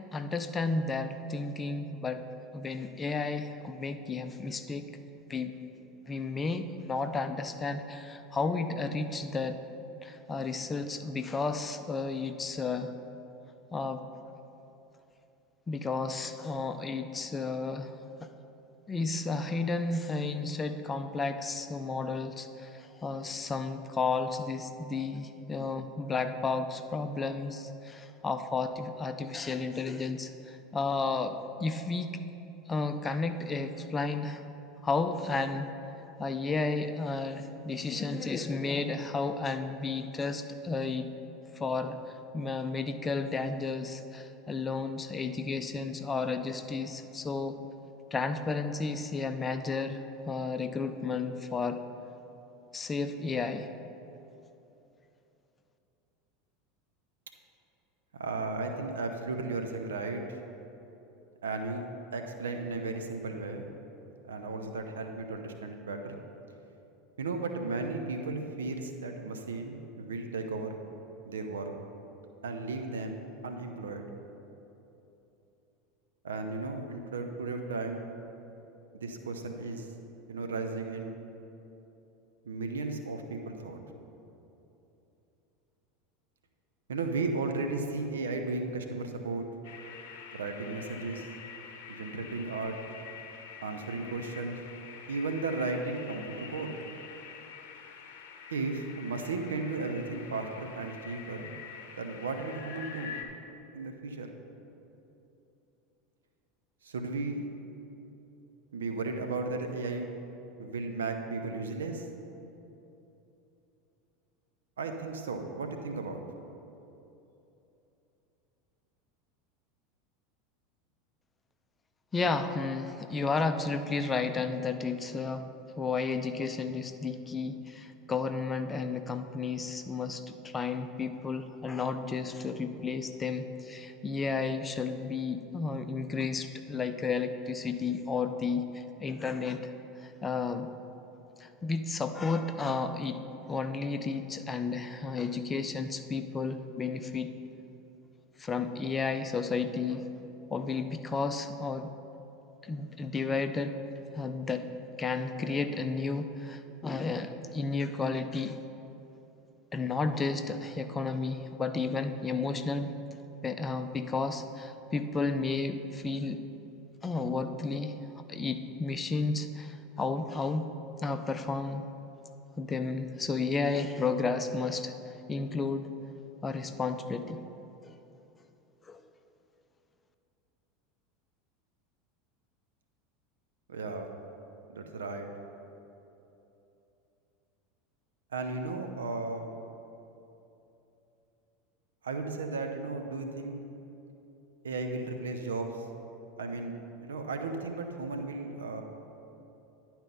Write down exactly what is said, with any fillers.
understand their thinking, but when A I make a mistake, we we may not understand how it uh, reached that uh, results because uh, it's uh, uh, because uh, it's uh, is uh, hidden uh, inside complex models. Uh, some calls this the uh, black box problems of arti- artificial intelligence. Uh, if we uh, connect, explain how an uh, A I uh, decisions is made, how and we trust uh, it for uh, medical dangers, uh, loans, educations, or uh, justice. So transparency is a major uh, recruitment for safe A I. Uh, I think absolutely you're saying right, and you explain in a very simple way, and also that help me to understand it better. You know, but many people fears that machine will take over their work and leave them unemployed. And you know, in today, today of time, this question is you know rising in millions of people thought. You know, we already see A I doing customer support, writing messages, generating art, answering questions, even the writing company code. If machine can do everything faster and cheaper, then what will human do in the future? Should we be worried about that A I will make people useless? I think so. What do you think about? Yeah, hmm, you are absolutely right, and that it's uh, why education is the key. Government and companies must train people and not just replace them. A I shall be uh, increased like electricity or the internet. Uh, with support, uh, it only reach and uh, education's people benefit from A I society or will because uh, divided uh, that can create a new uh, inequality, and not just economy but even emotional be- uh, because people may feel uh, worthily it machines out out uh, perform them. So A I progress must include a responsibility. Yeah, that's right. And you know, uh, I would say that you know, do you think A I will replace jobs? I mean, you know, I don't think, but human will. Uh,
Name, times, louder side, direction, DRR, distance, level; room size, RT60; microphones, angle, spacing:
voice 1, 0.1-2.2 2.5-4.9 5.3-5.5 6.1-9.6 10.0-12.9 13.7-14.0 15.7-17.9 18.9-32.2 32.7-34.4 34.8-35.7 36.2-41.1 41.6-47.6 48.1-51.8 52.7-53.7 122.1-125.5 125.8-139.7 140.0-140.7 141.4-143.2 143.5-147.3 148.4-150.1 150.5-151.9 152.6-153.8 154.1-154.7 155.0-158.6 159.7-162.9 163.4-166.4 167.0-167.9 168.3-170.7 171.0-171.8 172.6-174.9 175.3-175.9 176.4-177.4 177.8-177.9 178.9-179.0, left 4 dB, 25° left, 8 dB, 0.5 m, -32 dB
voice 2, 58.1-60.4 61.4-61.8 62.1-63.6 64.3-66.2 67.2-70.8 71.2-71.7 72.4-74.1 76.2-78.1 78.9-79.9 80.3-81.2 82.4-83.8 86.9-89.5 90.3-91.3 91.9-92.8 93.6-94.6 95.1-96.8 98.5-101.5 102.0-103.2 103.7-104.3 106.8-107.4 108.7-110.1 110.6-112.1 114.8-116.2 183.7-184.1 184.7-185.3 188.3-189.5 192.0-193.6 194.6-195.9 196.4-198.8, right 3 dB, 85° right, 6 dB, 0.7 m, -35 dB
sound 1, 89.6-103.3, left 7 dB, 70° left, 0.7 m, -46 dB
11.0 x 4.5 x 5.3 m, 3.0 s
hypercardioid pair, 85°, 0 cm